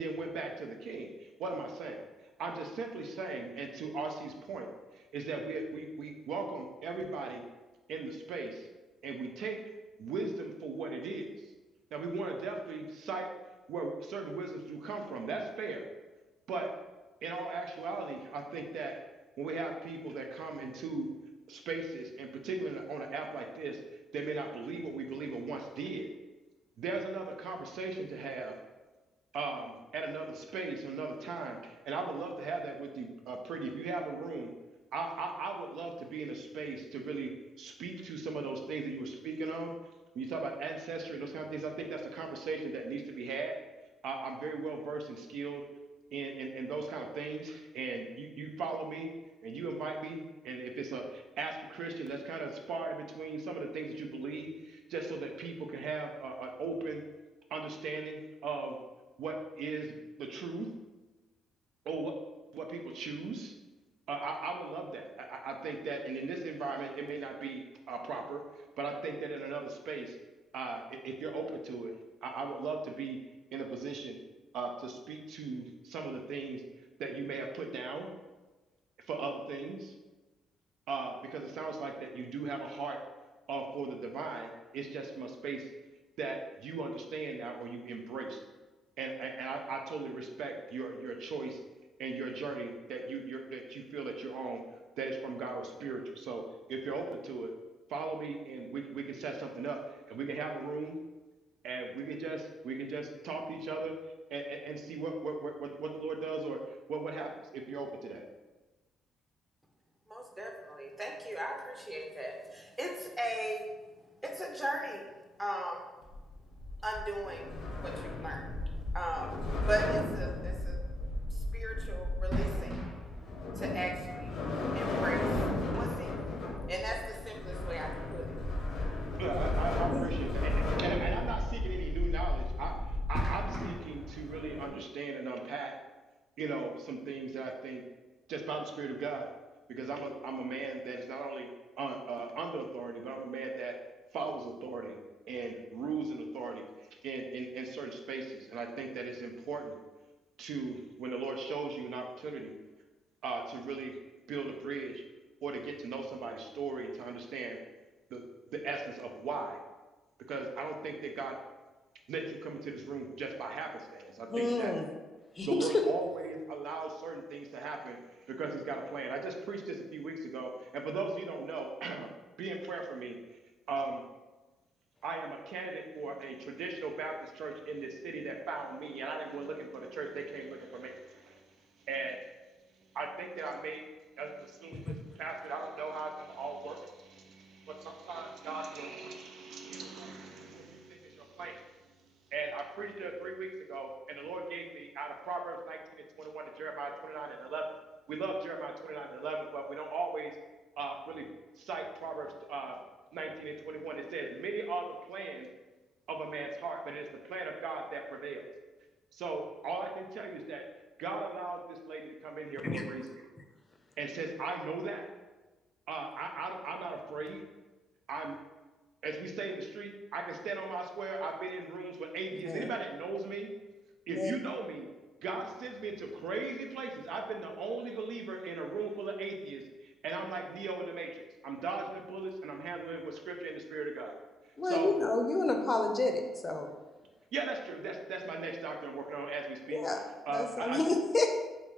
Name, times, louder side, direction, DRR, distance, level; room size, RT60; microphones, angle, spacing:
voice 1, 0.0-2.0 2.4-4.7 4.9-7.4 7.9-8.7 9.0-9.6 10.0-11.3 11.9-13.3 13.7-15.8 16.5-16.7 17.2-19.0 19.4-21.1 21.5-23.8 24.1-26.1 26.8-28.5 29.3-34.5 34.9-37.3 37.6-39.7 40.1-43.5 44.0-45.6 46.1-49.1 49.4-57.0 57.5-58.8 59.2-60.7 61.9-62.1 62.5-63.5 64.1-67.6 67.9-68.4 68.8-70.2 70.5-71.9 72.2-73.2 73.5-74.2 74.5-76.6 77.0-78.1 79.1-79.9 80.9-83.0 83.5-85.7 86.2-88.4 89.0-91.6 92.0-94.6 95.0-96.4 96.7-97.5 97.9-101.0 101.6-103.9 104.3-108.2 129.2-135.7 136.4-137.8 138.3-139.3 139.7-141.5 141.8-143.7 144.1-145.0 145.3-149.7 150.4-152.5 153.2-154.0 154.3-155.0 155.4-157.6 158.1-158.2 158.5-159.6 160.3-161.4 162.1-164.7 165.5-168.0 168.3-172.1 172.4-173.2 173.7-174.0 175.0-181.4 181.9-182.2 182.9-183.8 184.2-184.8 185.2-191.7 192.3-197.6 198.1-200.3 200.8-201.2 201.6-202.8 203.1-205.5 206.1-208.4 209.1-210.6 211.0-213.0 214.0-215.0 215.9-217.4 218.1-218.4 219.0-223.5 224.1-224.9 225.2-234.1 234.6-234.9 237.3-239.8 240.3-240.8, right 3 dB, 80° right, 4 dB, 0.4 m, -38 dB
voice 2, 110.1-113.6 114.2-115.0 115.4-115.8 116.8-117.5 117.8-118.5 118.9-119.3 119.6-120.8 121.3-122.8 123.6-124.4 124.7-125.2 125.7-126.3 126.7-128.4, right 1 dB, 10° right, 1 dB, 0.6 m, -37 dB
sound 1, 116.0-134.7, left 2 dB, 75° left, 0.6 m, -35 dB
Distant Fireworks, 119.5-134.4, right 1 dB, 55° right, 1.1 m, -43 dB
voice 3, 164.3-164.9 165.4-165.8 212.6-212.8 222.5-222.7 224.1-224.3 234.6-236.7 239.7-240.0 240.3-241.5, left 2 dB, 30° left, 4 dB, 0.5 m, -30 dB
3.4 x 2.6 x 3.0 m, 1.2 s
cardioid pair, 90°, 0 cm